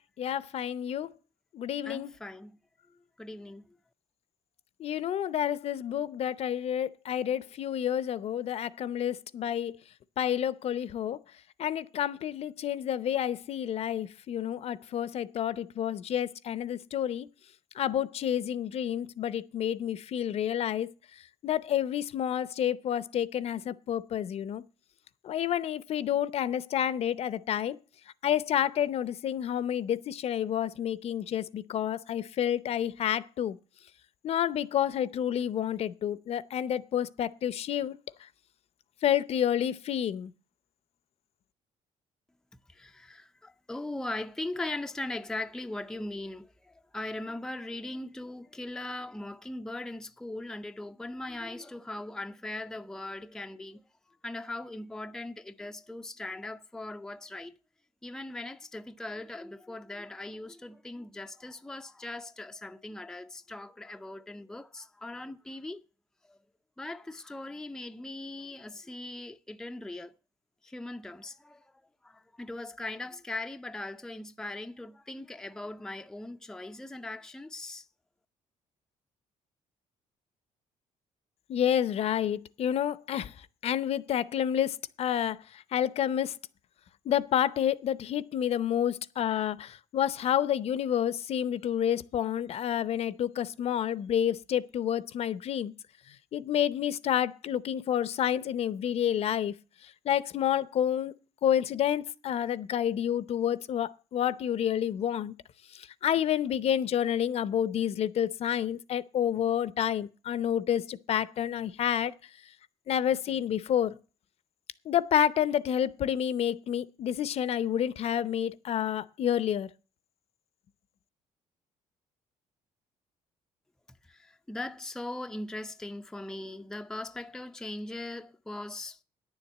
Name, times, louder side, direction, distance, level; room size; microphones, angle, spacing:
voice 1, 0.2-1.1 1.5-2.1 4.8-9.7 10.2-11.2 11.6-17.3 17.7-20.9 21.4-24.6 25.2-27.8 28.2-33.6 34.2-38.0 39.0-40.3 81.5-83.3 83.6-86.4 87.1-95.7 96.3-99.5 100.0-101.1 101.4-105.3 105.7-112.1 112.9-114.0 114.9-119.7, left 10 dB, 50° left, 0.7 m, -29 dB
voice 2, 1.8-2.6 2.9-3.8 42.7-53.8 54.2-57.6 58.0-65.8 66.3-66.4 66.8-70.1 70.6-71.7 72.0-77.9 124.1-129.0, left 2 dB, 5° left, 0.5 m, -40 dB
10.0 x 7.2 x 7.8 m
cardioid pair, 130°, 13 cm